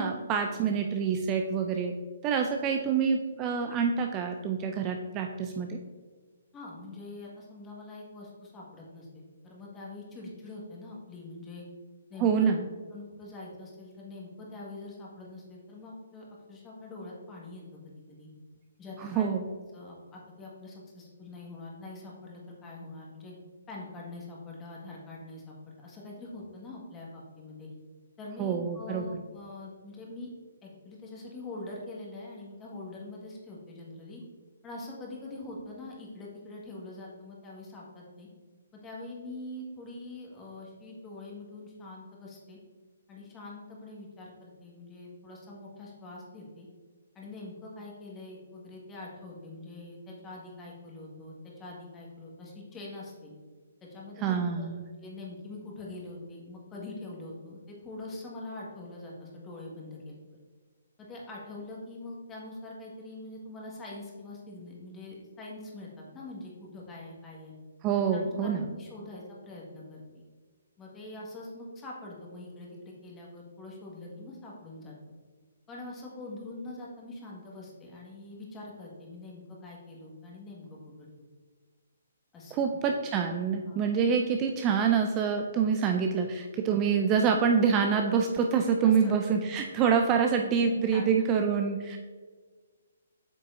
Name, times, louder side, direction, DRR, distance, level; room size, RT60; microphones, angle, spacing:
voice 1, 0.0-1.9 2.2-5.8 12.2-12.6 19.0-19.4 28.4-29.0 54.2-54.8 67.8-68.6 82.5-92.0, right 6 dB, 25° right, 4 dB, 0.4 m, -26 dB
voice 2, 6.5-11.6 12.1-12.5 12.9-18.3 18.8-19.3 19.7-23.3 23.7-27.7 28.2-30.3 30.6-34.2 34.6-38.3 38.8-42.6 43.1-46.7 47.1-53.3 53.8-54.7 55.0-60.2 61.1-67.5 68.1-70.2 70.8-75.1 75.7-80.8 82.3-82.9 83.7-83.8 86.7-86.8 88.8-89.6 90.9-91.1 91.4-91.5, left 2 dB, 15° left, -3 dB, 1.7 m, -44 dB
8.3 x 5.4 x 2.6 m, 1.5 s
hypercardioid pair, 140°, 0 cm